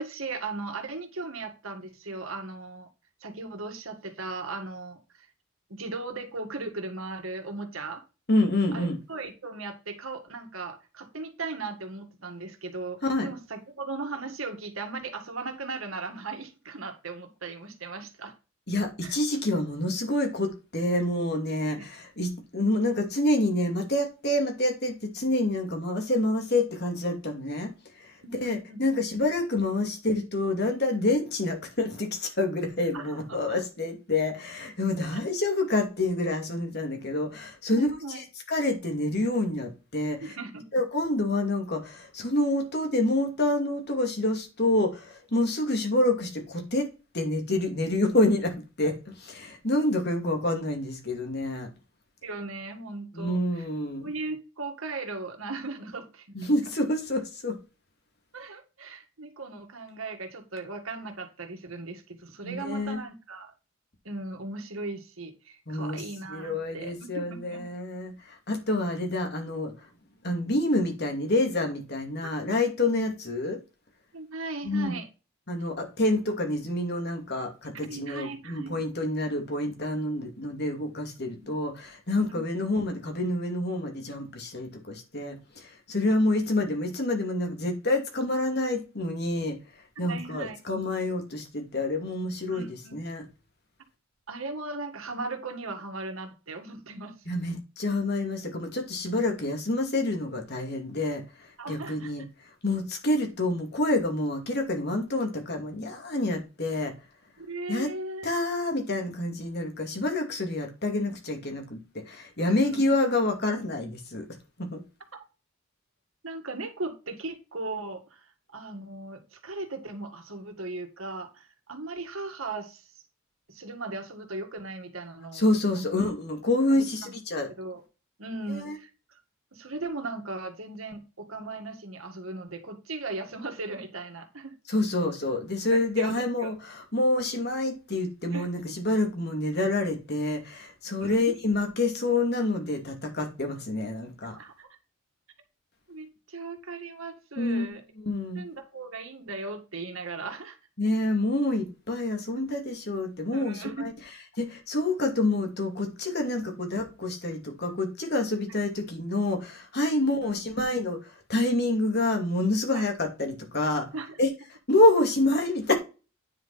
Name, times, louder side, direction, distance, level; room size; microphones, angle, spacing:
voice 1, 0.0-2.9 3.2-5.3 5.7-8.0 8.7-18.3 19.0-19.2 21.7-21.9 28.2-29.0 32.9-33.6 37.7-38.2 40.2-40.7 52.2-53.7 54.0-56.5 58.3-63.5 64.1-67.7 72.2-72.3 74.1-75.1 77.9-78.8 81.4-81.5 82.3-82.7 90.0-90.6 92.5-93.0 94.3-97.3 101.6-102.1 107.4-108.3 112.4-112.8 116.2-118.3 118.5-123.0 123.5-125.5 125.7-125.9 126.7-127.1 127.5-127.8 128.2-128.9 129.5-134.5 135.7-136.5 138.3-138.5 141.0-141.3 144.3-144.7 145.9-147.8 148.4-150.6 153.3-153.8 156.5-156.6 158.5-158.6 160.0-160.3 162.7-162.9 163.9-164.2, right 3 dB, 80° right, 1.9 m, -37 dB
voice 2, 8.3-9.0 13.1-13.3 18.7-27.7 28.0-40.3 40.7-51.7 53.1-54.1 56.3-57.6 62.4-63.0 65.7-66.0 66.3-69.7 70.2-73.6 74.6-74.9 75.5-89.6 90.0-93.2 97.3-102.2 102.6-106.9 107.7-107.9 108.2-114.2 114.6-114.8 125.3-127.5 128.5-128.7 134.7-144.4 147.4-147.7 148.0-148.4 150.8-153.9 154.4-161.0 161.3-163.9 164.2-164.3 164.7-165.8, left 2 dB, 50° left, 2.6 m, -27 dB
9.7 x 5.4 x 4.2 m
head